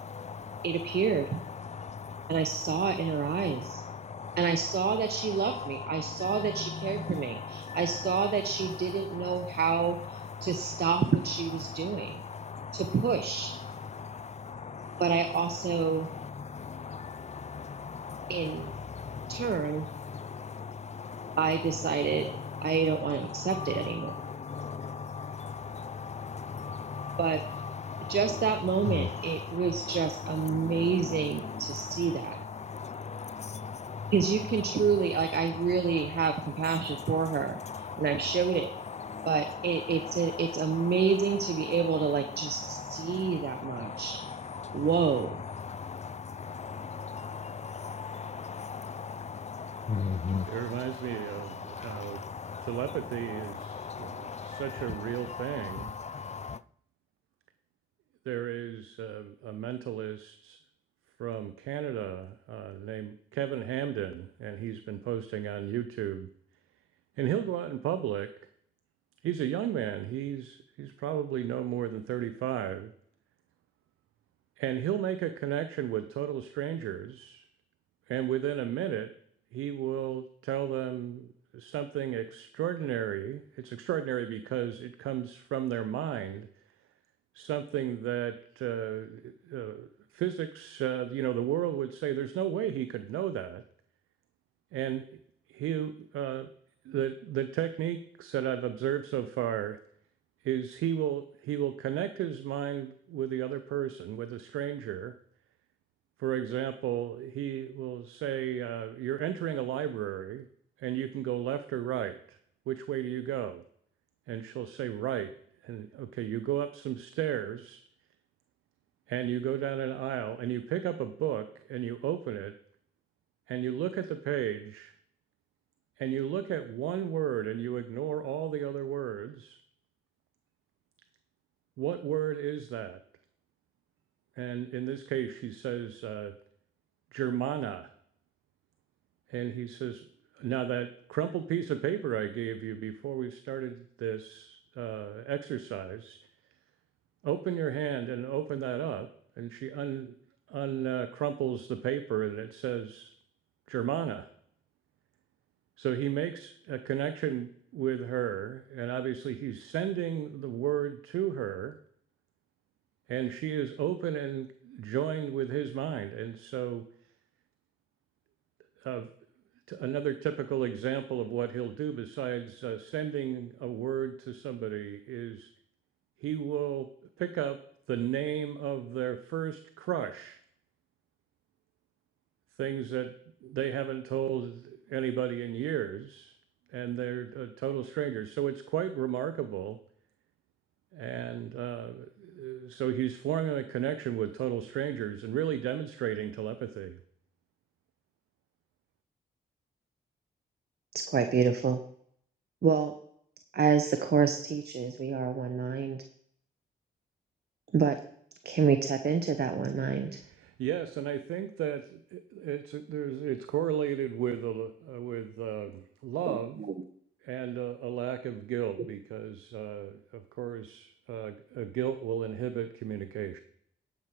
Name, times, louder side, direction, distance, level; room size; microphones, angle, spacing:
voice 1, 0.1-0.6 1.6-2.3 3.4-4.4 5.5-7.9 9.1-9.6 10.4-10.5 11.8-12.8 13.9-15.0 15.9-18.3 18.8-21.4 22.0-22.6 23.3-28.2 28.9-29.9 30.4-31.6 32.4-34.1 35.9-36.0 36.8-38.2 39.0-39.3 40.0-40.4 40.9-41.0 43.1-44.0 44.5-44.9 45.6-50.6 51.1-52.7 53.5-54.9 55.2-56.6, left 5 dB, 30° left, 0.5 m, -38 dB
voice 2, 0.6-1.4 2.3-3.8 4.4-12.2 12.7-13.5 15.0-16.1 18.3-18.7 19.3-19.9 21.4-22.3 22.6-24.1 27.2-27.4 28.1-32.4 34.1-37.6 38.0-38.7 39.2-44.2 44.7-45.4 201.1-201.8 202.6-202.9 203.5-206.0 207.7-208.0 208.4-210.2 216.3-216.7, right 6 dB, 50° right, 0.9 m, -28 dB
voice 3, 50.5-52.2 52.6-55.9 58.3-60.6 61.2-66.3 67.2-68.3 69.2-72.9 74.6-77.4 78.1-79.2 79.5-86.5 87.3-93.6 94.7-95.1 95.5-96.5 96.8-99.8 100.4-105.1 106.2-110.5 110.8-112.4 112.7-113.6 114.3-115.3 115.6-117.8 119.1-122.5 123.5-124.9 126.0-129.6 131.8-133.0 134.4-136.3 137.1-137.9 139.3-140.1 140.3-146.2 147.2-149.1 149.4-150.1 150.5-153.2 153.7-154.3 155.8-161.8 163.1-166.9 168.8-169.1 169.7-175.5 176.2-176.9 177.2-177.6 177.9-180.4 182.6-183.2 183.4-186.4 186.7-189.8 190.9-197.0 210.1-216.6 217.2-223.4, right 11 dB, 85° right, 0.5 m, -33 dB
11.0 x 6.0 x 4.9 m
supercardioid pair, 45°, 21 cm